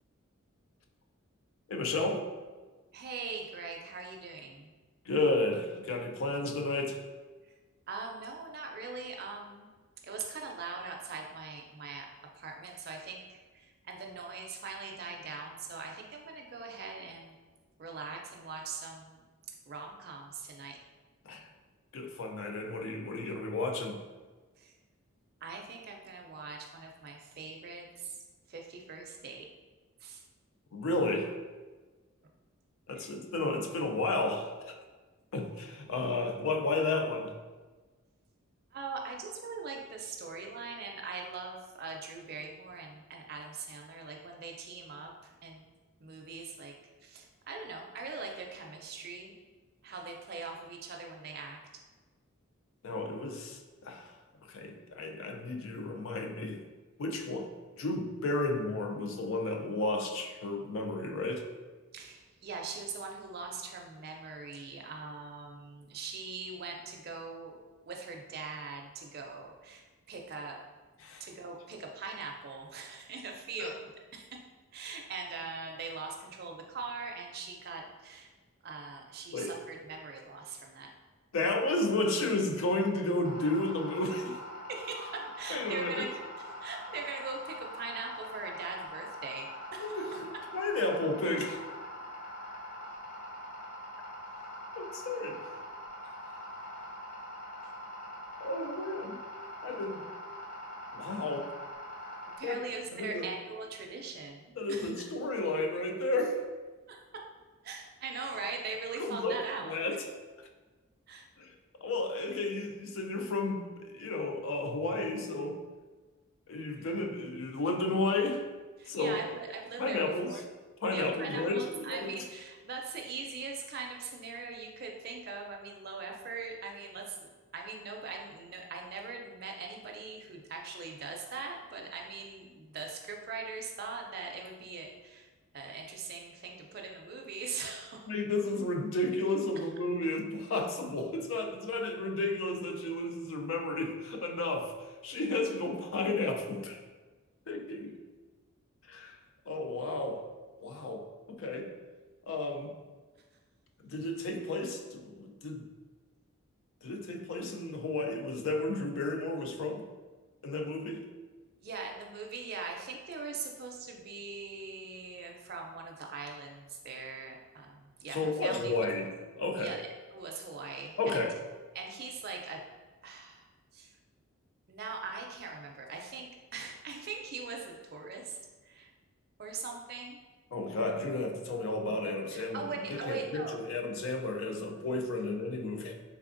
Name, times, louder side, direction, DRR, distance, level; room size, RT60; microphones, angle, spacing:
voice 1, 1.7-2.3 5.1-7.0 21.2-21.5 21.9-24.0 30.7-31.3 32.9-34.8 35.3-37.3 52.8-54.1 54.5-56.6 57.0-57.5 57.8-61.4 71.0-71.3 73.6-73.7 79.3-79.5 81.3-84.4 85.5-86.1 89.8-90.3 90.5-91.6 94.8-95.5 98.4-99.2 99.6-100.1 100.9-101.5 102.4-102.6 102.9-103.3 104.6-106.4 109.0-110.0 111.4-111.5 111.8-115.6 116.5-118.4 118.9-119.2 119.8-120.4 120.8-122.2 138.1-144.7 145.0-146.8 147.5-147.9 148.9-149.2 149.5-150.2 150.6-151.0 151.3-151.7 152.3-152.7 153.8-155.7 156.8-159.8 160.4-161.0 168.1-169.7 171.0-171.4 180.5-185.9, left 2 dB, 75° left, 4 dB, 0.4 m, -33 dB
voice 2, 2.9-4.7 7.9-9.7 10.0-12.1 12.3-17.4 17.8-19.2 19.7-20.8 24.6-24.7 25.4-28.2 28.5-29.5 30.0-30.2 32.9-33.1 38.7-45.6 46.0-46.7 47.0-49.4 49.8-51.6 61.9-67.6 67.9-70.6 71.2-74.4 74.7-78.3 78.6-80.9 84.7-86.2 86.6-90.0 102.4-105.1 106.9-107.2 107.6-109.8 111.1-111.3 118.8-120.4 120.9-135.3 135.5-138.1 161.6-168.7 169.6-169.8 170.1-171.3 171.7-172.6 173.0-173.4 173.7-173.9 174.7-178.4 178.6-178.9 179.4-180.2 182.3-183.6, right 4 dB, 45° right, 2 dB, 0.4 m, -41 dB
sound 1, 83.2-102.4, equal, 40° left, 0.7 m, -43 dB
3.3 x 3.3 x 2.5 m, 1.3 s
head